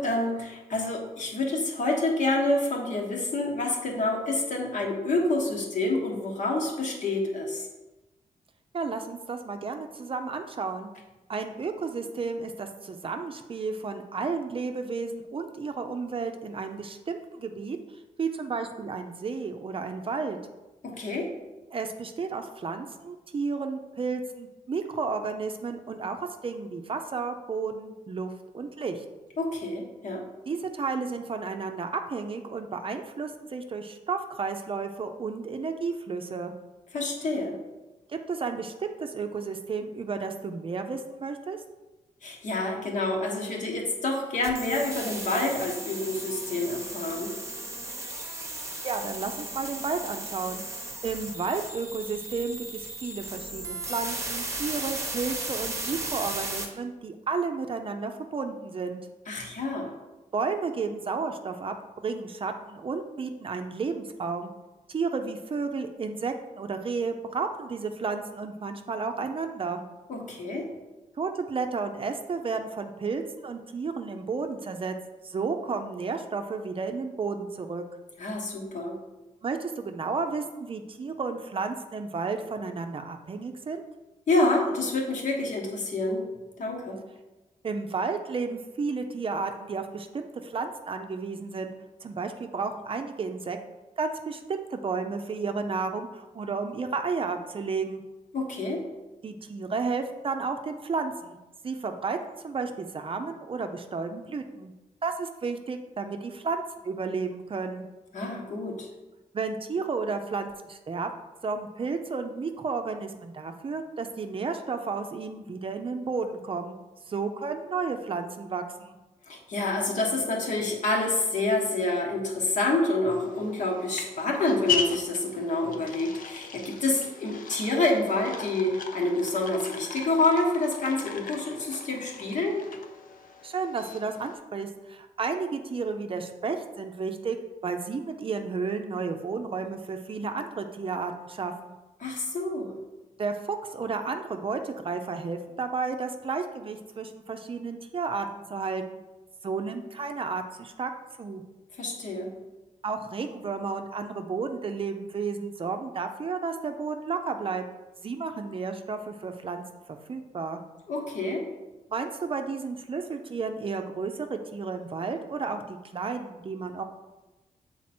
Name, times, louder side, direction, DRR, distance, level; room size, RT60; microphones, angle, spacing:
voice 1, 0.0-7.7 20.8-21.3 29.4-30.2 36.9-37.6 42.2-47.3 59.3-59.9 70.1-70.7 78.2-79.0 84.3-86.3 86.6-87.0 98.3-98.8 108.1-108.9 119.3-132.6 142.0-142.7 151.8-152.3 160.9-161.4, left 2 dB, 65° left, 0 dB, 1.3 m, -28 dB
voice 2, 8.7-10.9 11.3-17.8 18.2-20.4 21.7-29.0 30.5-36.5 38.1-41.6 48.8-59.0 60.3-64.5 64.9-69.8 71.2-75.0 75.2-77.8 79.4-83.8 87.6-91.7 92.0-93.6 94.0-98.0 99.2-101.4 101.6-102.2 102.4-104.7 105.0-107.9 109.3-111.1 111.4-116.8 117.1-119.0 133.4-137.4 137.6-141.8 143.2-149.0 149.4-150.9 151.2-151.4 152.8-157.6 158.0-159.6 160.1-160.6 161.9-166.8, right 4 dB, 40° right, 6 dB, 0.5 m, -32 dB
sound 1, 44.4-56.6, right 2 dB, 20° right, 0.9 m, -36 dB
sound 2, 123.1-134.4, left 6 dB, 80° left, 0.6 m, -37 dB
7.4 x 4.0 x 4.3 m, 1.1 s
wide cardioid pair, 145°, 14 cm